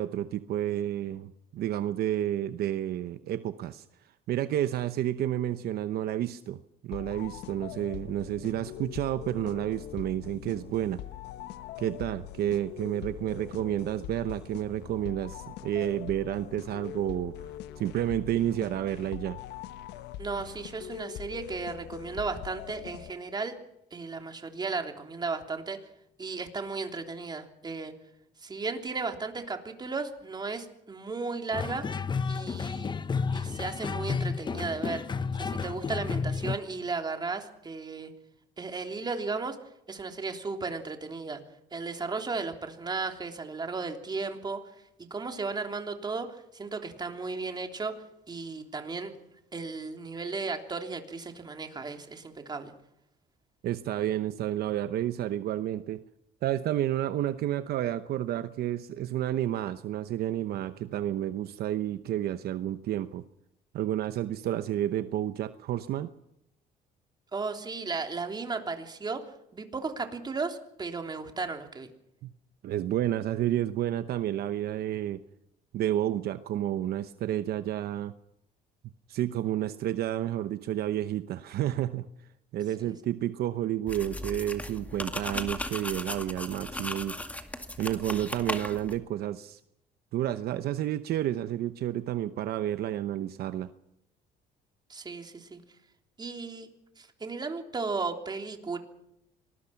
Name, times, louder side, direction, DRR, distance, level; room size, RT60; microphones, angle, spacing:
voice 1, 0.0-3.8 4.3-6.6 6.8-11.0 11.8-17.3 17.8-19.4 53.6-56.0 56.4-63.2 63.7-66.1 72.2-72.3 72.6-75.2 75.7-78.1 79.1-82.1 82.5-87.2 87.8-89.6 90.1-93.7, right 12 dB, 65° right, 11 dB, 0.9 m, -30 dB
sound 1, 6.9-23.4, left 13 dB, 85° left, 1.1 m, -43 dB
voice 2, 20.2-23.6 23.9-25.8 26.2-27.9 28.4-31.9 32.3-32.9 33.3-35.0 35.4-38.1 38.6-39.6 39.9-41.4 41.7-44.6 45.0-47.9 48.3-49.1 49.5-52.7 67.3-69.2 69.5-71.9 82.8-83.0 94.9-95.6 96.2-96.7 97.0-98.8, right 4 dB, 25° right, 4 dB, 3.4 m, -35 dB
sound 2, 31.5-36.6, left 5 dB, 25° left, 0.9 m, -31 dB
sound 3, 83.9-89.0, left 1 dB, 10° left, 2.1 m, -37 dB
26.0 x 20.5 x 5.9 m, 0.81 s
cardioid pair, 110°, 17 cm